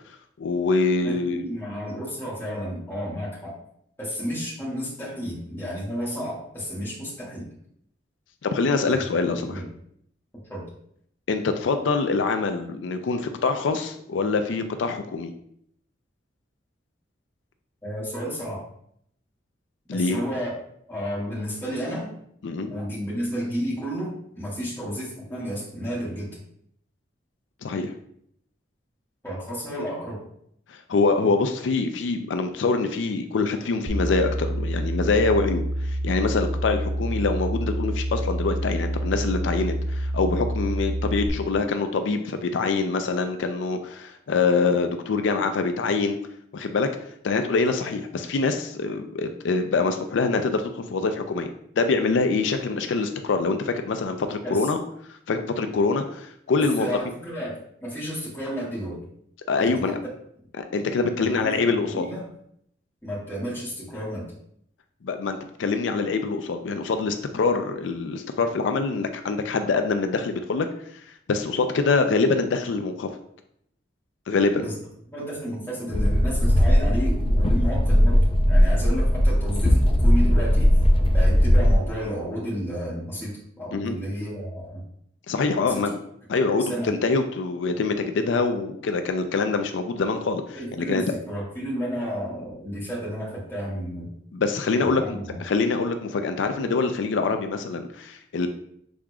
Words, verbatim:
و ما هو بص، هو فعلا اه معاك حق، بس مش مستحيل، يعني هو صعب بس مش مستحيل. طب خليني اسالك سؤال لو سمحت. اتفضل. انت تفضل العمل انه يكون في قطاع خاص ولا في قطاع حكومي؟ آه سؤال صعب، بس ليه؟ هو آه بالنسبة لي أنا مهم. وبالنسبة لجيلي كله مفيش توظيف حكومي أصلا، نادر جدا. صحيح. فالخاص هو الأقرب. هو هو بص، في في انا متصور ان في كل حد فيهم فيه مزايا اكتر، يعني مزايا وعيوب. يعني مثلا القطاع الحكومي لو موجود، انت بتقول مفيش اصلا دلوقتي تعيينات. طب الناس اللي اتعينت او بحكم طبيعه شغلها كانه طبيب فبيتعين، مثلا كانه آه، دكتور جامعه فبيتعين، واخد بالك؟ تعيينات قليله صحيح، بس في ناس آه، آه، بقى مسموح لها انها تقدر تدخل في وظائف حكوميه. ده بيعمل لها ايه؟ شكل من اشكال الاستقرار. لو انت فاكر مثلا فتره بس كورونا، فاكر فتره كورونا كل بس على الموظفين. فكرة مفيش استقرار مادي برضه. ايوه، يعني ما أنا- حتى انت كده بتكلمني على الوظائف العيب اللي قصاد. الحكومية ما بتعملش استقرار مادي. ب- ما انت بتكلمني على العيب اللي قصاد، يعني قصاد الاستقرار الاستقرار في العمل انك عندك حد ادنى من الدخل بيدخل لك، بس قصاد كده غالبا الدخل منخفض غالبا. بالظبط، هو الدخل المنخفض اللي الناس بتتعين عليه والمؤقت برضه. يعني عايز اقول لك حتى التوظيف الحكومي دلوقتي بقى يتبع موضوع العقود ال- البسيطه، العقود مهم. اللي هي صحيح، اه من بسيطه ايوه، عقود سنه. وبتنتهي وبت- ويتم تجديدها وكده. كان الكلام ده مش موجود زمان خالص. زي يعني كده كانت. زي الكوارتير اللي انا اللي فات اللي انا خدتها من بس خليني اقول مدير لك عام. خليني اقول لك مفاجاه. انت عارف ان دول الخليج العربي مثلا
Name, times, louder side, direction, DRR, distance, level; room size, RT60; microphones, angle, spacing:
voice 1, 0.4-1.4 8.4-9.6 11.3-15.3 19.9-20.2 22.4-22.7 27.6-27.9 30.7-46.2 46.5-46.9 47.2-51.5 51.8-54.8 55.3-57.0 59.5-59.9 60.6-62.1 65.0-70.7 71.3-73.1 74.3-74.7 83.7-84.0 85.3-86.0 86.3-91.0 94.3-98.5, left 4 dB, 85° left, 7 dB, 0.4 m, -25 dB
voice 2, 1.0-3.5 4.0-7.5 8.9-9.0 9.5-9.7 10.5-10.7 17.8-18.6 19.9-20.5 20.9-22.1 22.7-26.4 29.2-30.2 54.4-54.7 56.8-59.0 59.6-59.9 61.2-62.2 63.0-64.3 74.6-74.8 75.1-80.8 81.1-84.8 85.7-85.8 86.7-86.9 90.5-94.1 94.8-95.4, equal, 10° left, -7 dB, 1.6 m, -32 dB
sound 1, 33.9-41.3, right 1 dB, 80° right, 0.9 m, -27 dB
sound 2, 75.9-81.8, equal, 30° left, 0.4 m, -18 dB
6.3 x 3.6 x 2.3 m, 0.69 s
head